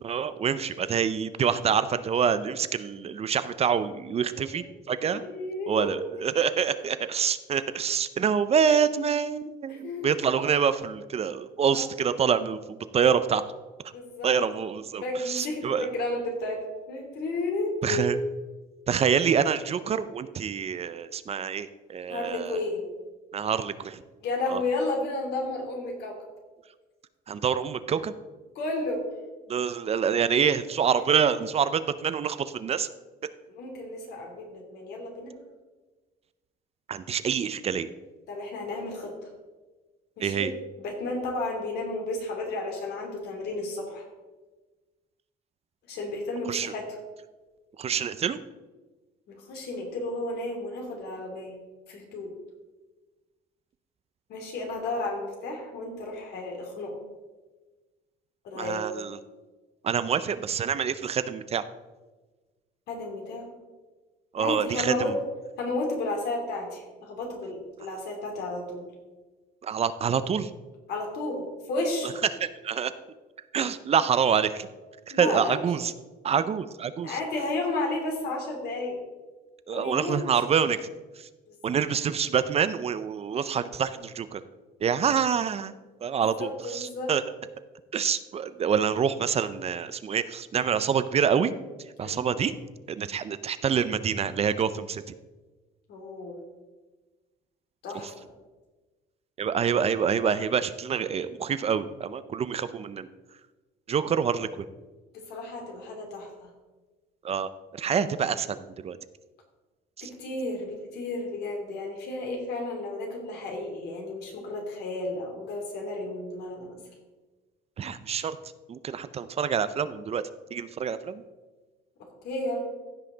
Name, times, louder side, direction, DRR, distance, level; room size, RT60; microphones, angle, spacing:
voice 1, 0.0-5.2 5.7-13.4 14.2-15.9 17.8-18.2 18.9-22.6 23.3-24.0 24.5-24.6 27.3-28.1 29.5-32.9 36.9-37.9 40.2-40.5 46.5-46.7 47.8-48.4 58.5-59.2 59.8-61.6 64.3-65.1 69.6-70.5 72.4-72.9 73.5-74.7 75.1-75.9 76.2-77.2 79.7-80.9 81.6-84.4 84.8-85.7 86.0-87.2 87.9-91.5 92.0-92.5 92.9-95.0 98.0-98.1 99.4-103.1 103.9-104.7 107.2-107.5 107.8-108.6 108.8-109.0 110.0-110.1 117.8-118.4 118.7-120.2 120.5-121.2, right 7 dB, 35° right, 13 dB, 0.5 m, -26 dB
voice 2, 4.3-4.6 5.1-6.0 6.6-6.7 9.7-10.1 11.7-11.9 13.9-14.4 15.0-18.3 22.1-22.9 24.2-26.2 28.5-29.0 33.5-35.4 38.3-39.2 40.2-40.5 40.8-44.0 45.9-47.0 49.3-51.6 51.9-52.3 54.3-56.9 58.4-58.8 62.9-63.5 64.4-65.2 65.6-68.9 70.9-72.2 75.1-75.6 77.0-79.0 79.7-80.4 81.5-81.6 86.0-87.1 92.0-92.3 95.9-96.4 97.8-98.3 105.3-106.5 110.0-116.8 122.2-122.6, left 2 dB, 75° left, 1 dB, 3.0 m, -32 dB
15.0 x 5.6 x 3.9 m, 1.2 s
cardioid pair, 110°, 17 cm